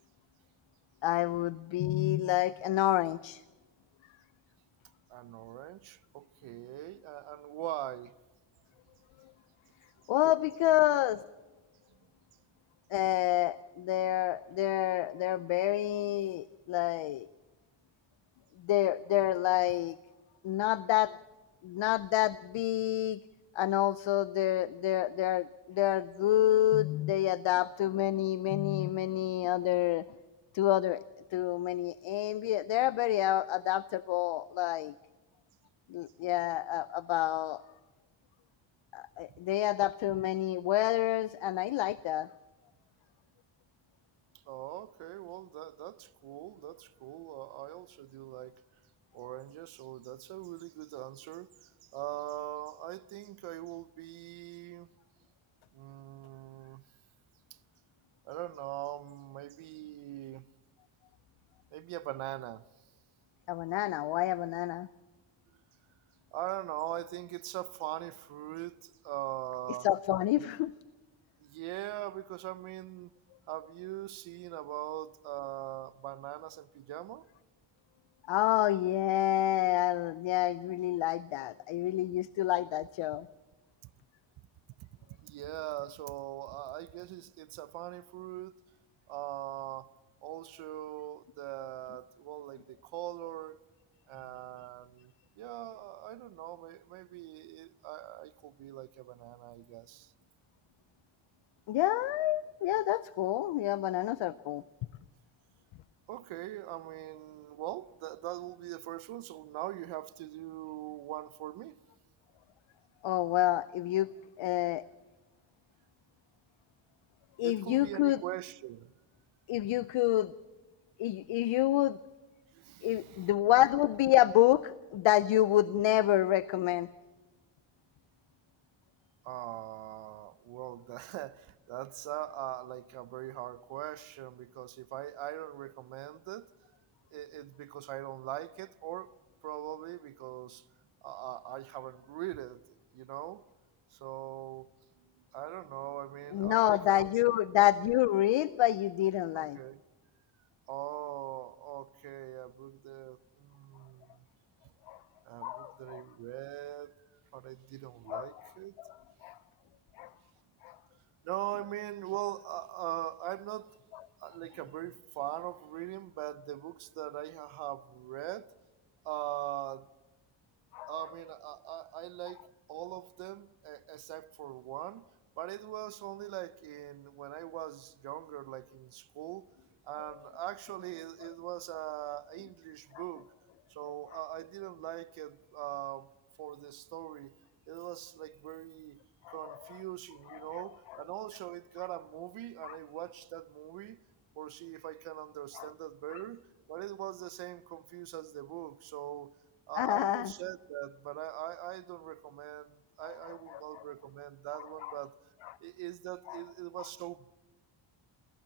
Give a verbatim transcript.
I would be like an orange. An orange. Okay. Uh, and why? Well, because uh, they're they're they're very like they're they're like not that not that big, and also they're they're they're they're good. They adapt to many many many other to other to many ambient. They're very a- adaptable. Like yeah, uh, about uh, they adapt to many weathers, and I like that. Oh, okay. Well, that that's cool. That's cool. Uh, I also do like oranges, so that's a really good answer. Uh, I think I will be. Mm, I don't know. Maybe maybe a banana. A banana. Why a banana? I don't know. I think it's a funny fruit. It's Uh, so funny. yeah, because I mean, have you seen about uh, bananas and pajama? Oh yeah, I- yeah. I really like that. I really used to like that show. Yeah, so uh, I guess it's it's a funny fruit. Uh, also that well, like the color, and yeah, I don't know. May- Maybe it, I I could be like a banana, I guess. Yeah, yeah, that's cool. Yeah, bananas are cool. Okay, I mean, well, that that will be the first one. So now you have to do one for me. Oh well, if you uh, It if could you be any could question. if you could if, if you would if the what would be a book that you would never recommend? Uh, well, that, that's uh, uh, like a very hard question because if I, I don't recommend it, it, it's because I don't like it, or probably because uh, uh, I haven't read it, you know? So I don't know. I mean, I, I No, that cannot. you that you read but you didn't like. Okay. Oh, okay. A book that. Mm, a book that I read, but I didn't like it. No, I mean, well, uh, uh, I'm not uh, like a very fan of reading, but the books that I ha- have read, uh, I mean, I, I, I like all of them uh, except for one. But it was only like in when I was younger, like in school, and actually it, it was a English book, so I, I didn't like it uh, for the story. It was like very confusing, you know. And also, it got a movie, and I watched that movie for see if I can understand that better. But it was the same confused as the book, so uh, I will say that, but I, I, I don't recommend. I, I will not recommend that one. But i- is that it, it was so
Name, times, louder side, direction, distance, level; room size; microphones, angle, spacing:
voice 1, 1.0-3.4 10.1-11.2 12.9-17.3 18.6-20.0 20.4-21.2 21.6-23.2 23.6-30.0 30.5-31.0 31.3-34.9 35.9-37.6 38.9-42.3 63.5-64.9 69.8-70.7 78.3-83.3 101.7-104.6 113.0-114.1 114.4-114.8 117.4-118.2 119.5-120.3 121.0-122.0 122.8-126.9 146.3-149.6 154.9-155.0 155.4-156.0 158.1-158.3 158.8-159.4 160.0-160.1 160.6-160.8 170.7-171.0 182.9-183.0 189.2-189.6 190.3-190.4 192.6-192.8 195.6-195.7 199.8-200.3 203.3-203.8 204.8-204.9 205.4-205.6 206.3-206.4, left 14 dB, 70° left, 0.6 m, -28 dB
voice 2, 5.1-8.1 44.5-48.6 49.1-54.9 55.7-56.8 58.2-60.5 61.7-62.6 66.3-69.9 70.4-70.5 71.4-73.1 73.5-77.2 84.8-84.9 85.2-88.5 89.1-89.9 90.2-93.7 94.1-95.1 95.4-100.1 106.1-111.8 117.4-118.9 122.5-123.3 129.2-136.5 137.1-139.1 139.4-140.6 141.0-142.6 142.9-143.4 143.9-144.7 145.3-147.5 149.3-149.8 150.7-154.1 155.3-157.0 157.3-158.7 161.2-163.7 164.2-168.5 169.0-169.9 170.9-172.4 172.7-175.1 175.4-179.5 179.9-183.2 183.7-186.1 186.4-187.3 187.7-189.0 189.3-194.0 194.4-196.4 196.7-199.4 199.7-205.1 205.6-207.3, right 15 dB, 80° right, 0.7 m, -41 dB
27.5 x 15.0 x 7.4 m
cardioid pair, 135°, 48 cm